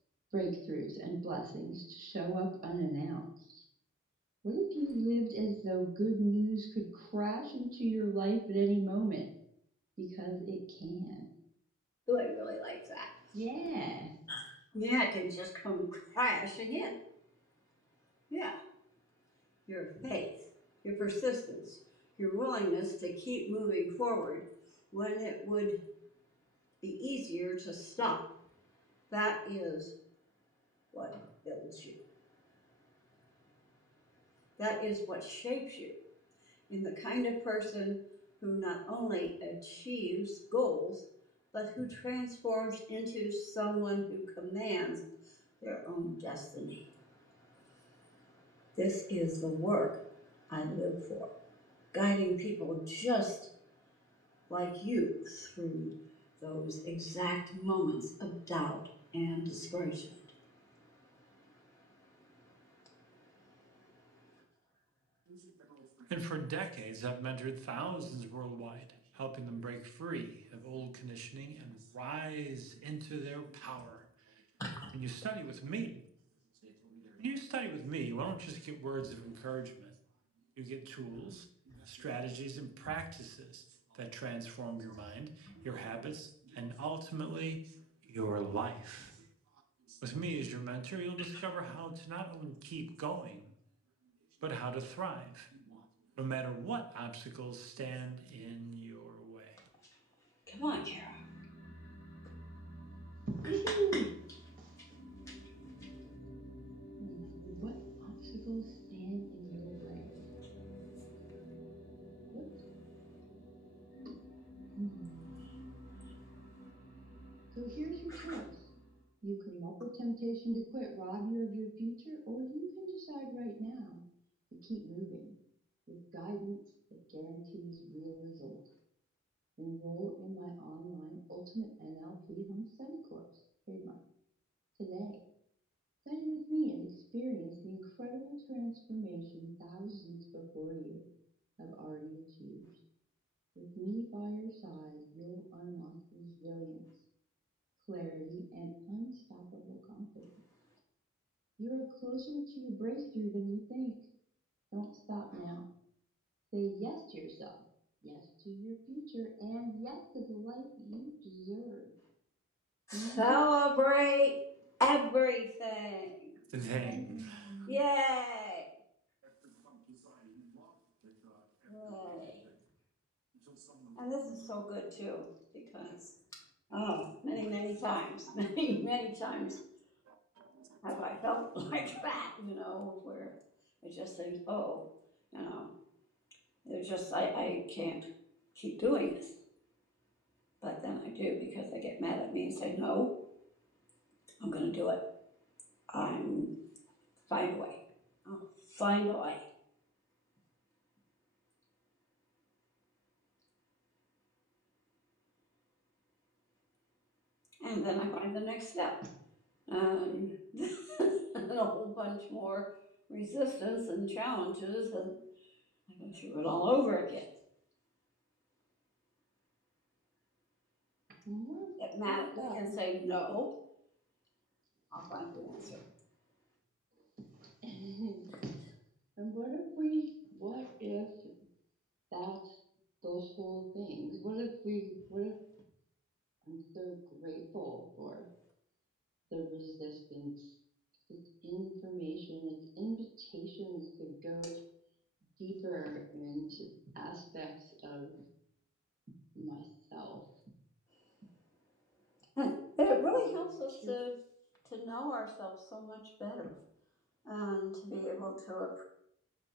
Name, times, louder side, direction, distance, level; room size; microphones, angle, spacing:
voice 1, 0.3-3.6 4.4-9.3 10.0-11.3 13.3-14.2 103.3-104.1 104.6-105.0 107.0-110.1 112.3-112.4 114.0-114.1 114.8-115.4 117.6-118.7 119.2-124.0 124.5-125.4 125.9-126.6 126.9-128.6 129.6-133.2 133.7-134.0 134.8-135.2 136.1-141.1 141.6-142.7 143.6-146.8 147.9-150.1 151.6-153.9 154.7-155.7 156.5-157.5 158.0-161.9 162.9-163.4 166.8-167.8 221.2-221.7 222.0-222.8 224.9-225.2 225.5-225.9 227.3-228.7 229.2-231.3 232.1-232.6 233.0-235.4 236.4-238.2 239.3-240.5 241.4-244.5 245.4-248.2 249.3-250.2 253.1-253.4 253.7-253.9, right 2 dB, 40° right, 0.8 m, -40 dB
voice 2, 12.1-13.1 14.3-16.9 18.3-18.6 19.7-20.3 20.8-21.8 22.2-24.4 24.9-25.8 26.8-28.2 29.1-29.9 30.9-31.2 31.4-31.9 34.6-35.9 36.7-37.9 38.4-41.0 41.5-45.0 45.6-46.8 47.5-47.6 48.7-49.9 50.5-51.3 51.9-53.4 54.5-55.9 56.4-58.8 59.1-60.2 74.6-74.9 100.5-101.2 105.3-105.4 118.3-118.4 162.9-164.3 164.8-166.3 167.7-168.7 171.7-172.4 174.0-175.2 175.5-176.0 176.7-179.6 180.8-183.3 183.8-184.8 185.3-185.7 186.6-188.0 188.6-189.3 190.6-193.1 194.4-195.0 195.9-196.5 197.3-197.7 198.2-198.4 198.7-199.5 207.6-208.9 209.7-212.6 213.1-215.2 215.9-217.3 221.8-223.5 224.9-225.8 252.4-254.1 254.7-256.5 257.2-258.8, equal, 15° left, 0.6 m, -35 dB
voice 3, 65.3-76.0 76.6-80.0 80.6-83.6 83.9-89.3 89.9-93.5 94.4-95.9 96.1-99.6 166.3-167.7 169.4-170.8 171.0-172.6 173.4-175.1 176.7-178.7 179.4-179.6 180.1-182.3, right 5 dB, 80° right, 0.3 m, -42 dB
sound 1, 100.4-119.1, equal, 75° left, 1.5 m, -51 dB
5.2 x 2.2 x 2.7 m
head